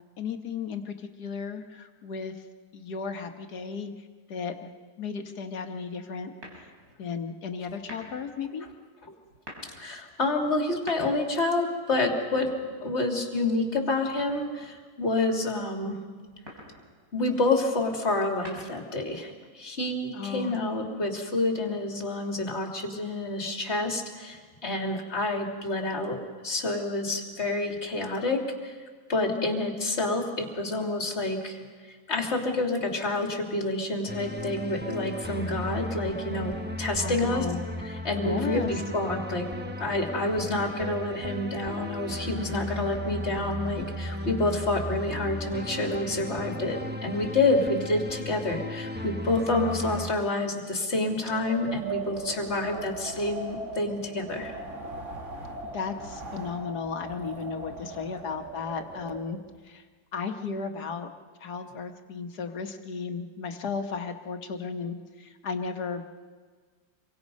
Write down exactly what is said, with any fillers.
anything in particular with your happy day that made it stand out any different than any other childbirth, maybe? Um, well, he's my only child, but what was unique about him was um, we both fought for our life that day. He came Oh, out with fluid in his lungs and oxygen in his chest, and I bled out. So it was very chaotic, but in itself, it was almost like I felt like it was like a trial tribulation type thing, with like from God, like you know, testing us. oh, And we really yes. fought. Like I, I was not gonna let him down. I was, he was not gonna let me down. Like we both fought really hard to make sure that we survived it, and we did. We did it together. We both almost lost our lives at the same time, and we both survived that same thing together. That's phenomenal. I don't even know what to say about that. Um, I hear about childbirth being so risky. Myself, I had four children and I never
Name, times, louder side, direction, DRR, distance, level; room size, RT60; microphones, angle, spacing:
voice 1, 0.2-2.3 2.7-3.9 4.3-4.7 5.0-6.3 7.0-8.7 20.1-20.6 29.3-29.5 37.0-37.6 38.2-38.7 55.7-59.4 59.6-59.8 60.1-61.1 61.4-66.0, left 5 dB, 80° left, 6 dB, 1.9 m, -34 dB
sound 1, 6.4-7.0 7.8-8.3 9.2-9.8 10.6-11.4 12.2-13.1 14.2-14.8 16.2-16.8 18.1-19.0, right 1 dB, 65° right, 4.8 m, -46 dB
voice 2, 9.8-12.5 12.8-16.0 17.1-26.2 26.4-28.7 29.1-31.6 32.1-36.5 36.8-37.4 38.0-39.5 39.8-54.6, left 2 dB, 45° left, 2 dB, 2.9 m, -28 dB
sound 2, 34.1-50.1, left 1 dB, 10° right, 0.7 m, -35 dB
Wind, 51.1-59.6, right 3 dB, 50° right, 2.1 m, -39 dB
27.0 x 23.5 x 5.3 m, 1.5 s
omnidirectional pair, 1.7 m